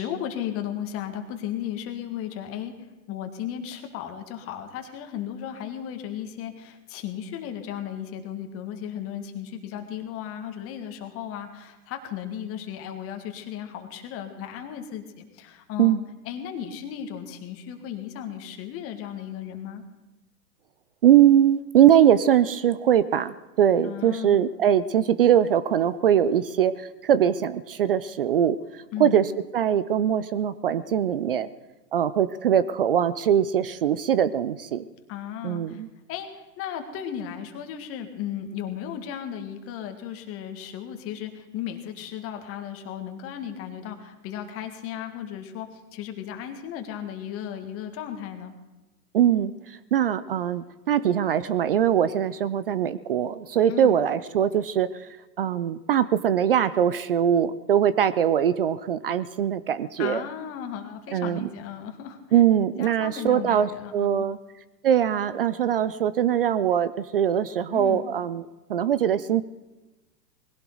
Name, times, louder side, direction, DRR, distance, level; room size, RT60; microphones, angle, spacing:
voice 1, 0.0-2.7 3.1-16.0 16.3-19.8 23.8-24.4 28.9-29.2 35.1-35.8 36.1-48.5 53.7-54.0 60.0-62.4 62.8-64.3 67.7-68.0, left 9 dB, 25° left, 6 dB, 1.9 m, -35 dB
voice 2, 21.0-31.5 31.9-34.8 35.4-35.9 49.1-55.1 55.4-60.2 61.1-61.5 62.3-64.4 64.8-68.4 68.7-69.4, right 9 dB, 40° right, 16 dB, 0.4 m, -22 dB
21.0 x 16.0 x 4.0 m, 1.1 s
hypercardioid pair, 120°, 49 cm